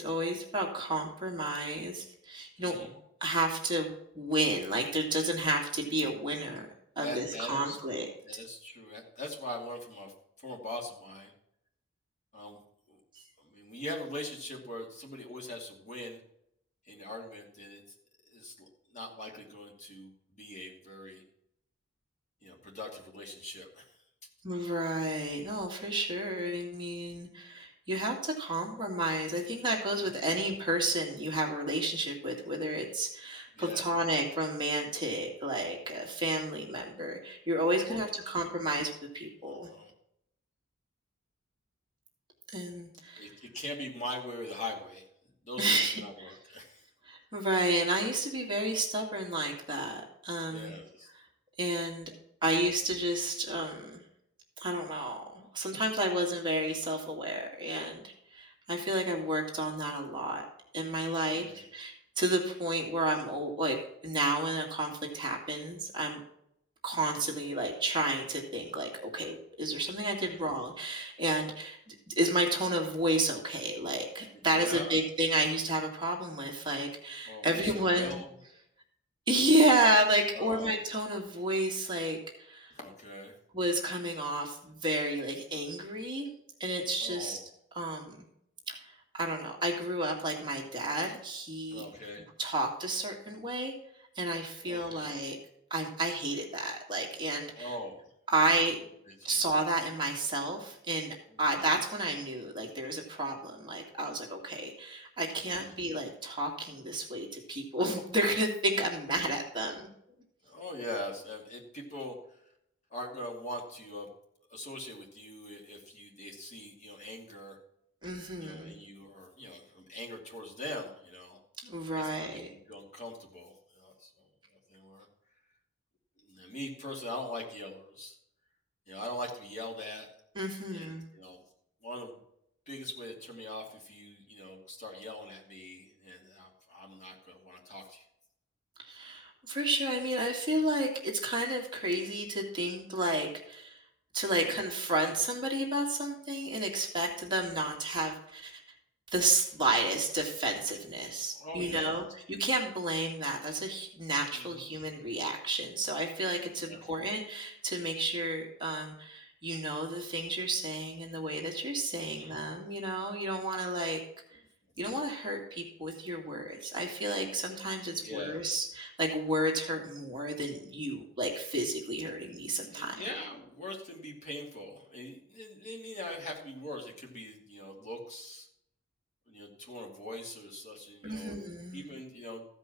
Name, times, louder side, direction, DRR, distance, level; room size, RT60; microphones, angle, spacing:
voice 1, 0.0-2.9 3.2-6.7 7.0-8.1 24.4-39.7 42.5-43.3 45.6-46.0 46.2-46.3 47.1-50.7 51.6-52.1 52.4-54.0 54.6-60.4 60.7-63.8 64.0-66.2 66.8-78.2 79.3-82.7 83.5-86.3 86.6-87.4 87.8-88.2 88.7-91.8 92.4-93.7 94.2-95.4 95.7-97.7 98.3-98.8 99.2-109.9 118.0-118.7 121.6-122.5 130.4-131.0 138.8-143.8 144.1-148.6 149.1-164.0 164.8-173.0 181.0-181.8, right 1 dB, 25° right, 1 dB, 2.1 m, -31 dB
voice 2, 2.6-3.0 7.0-7.8 8.2-11.3 12.3-12.6 12.9-13.0 13.4-16.2 16.8-17.8 18.3-21.2 22.4-24.0 29.9-30.1 33.5-34.0 37.8-38.0 39.4-39.9 43.2-45.1 45.4-46.8 50.5-51.1 61.2-61.6 70.1-70.4 74.3-75.1 77.3-78.3 80.3-80.8 82.7-83.4 87.0-87.5 91.7-92.2 94.6-95.2 97.5-98.1 98.8-99.4 101.3-101.6 105.4-105.8 110.4-112.4 112.9-114.1 114.5-117.6 118.3-121.4 121.9-124.3 124.7-125.1 126.2-128.1 128.9-130.1 130.7-131.4 131.8-132.1 132.7-138.1 144.4-144.5 151.3-152.0 154.3-154.6 156.3-157.0 162.0-162.4 164.9-165.0 168.0-168.7 172.7-178.5 179.3-181.4 181.7-182.5, left 1 dB, 40° left, 1 dB, 2.6 m, -42 dB
15.0 x 5.4 x 6.0 m, 0.73 s
head